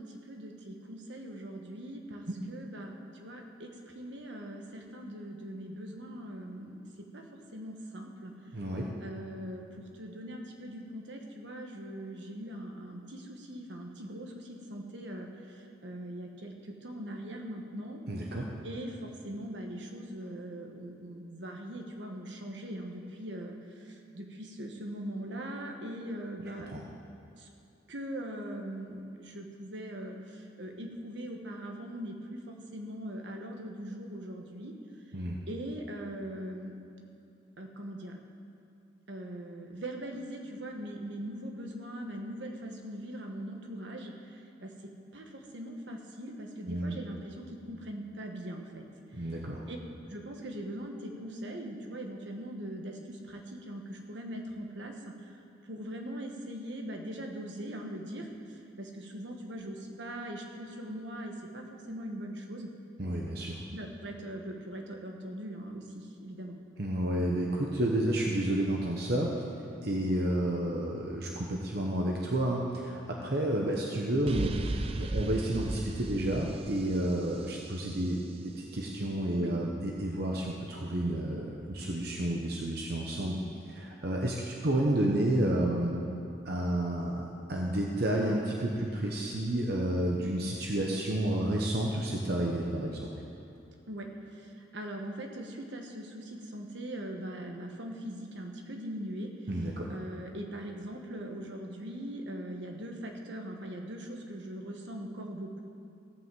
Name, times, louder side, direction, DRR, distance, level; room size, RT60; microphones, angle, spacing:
voice 1, 0.0-7.2 7.5-8.3 9.0-18.0 18.6-26.7 27.4-27.5 27.9-34.7 35.5-36.7 37.6-38.1 39.1-48.8 49.2-49.4 49.7-49.8 50.1-55.3 55.6-62.7 63.7-66.6 79.4-79.5 93.9-99.3 99.9-105.6, right 1 dB, 70° right, 2 dB, 1.4 m, -41 dB
voice 2, 8.5-8.9 18.1-18.5 26.7-26.8 35.1-35.4 46.7-47.0 49.1-49.6 63.0-63.6 66.8-69.3 69.8-83.4 83.7-86.1 86.4-93.1 99.5-99.9, right 1 dB, 55° right, -1 dB, 1.0 m, -30 dB
sound 1, 74.3-78.0, right 1 dB, 30° right, 0.5 m, -36 dB
16.0 x 5.8 x 7.6 m, 2.8 s
head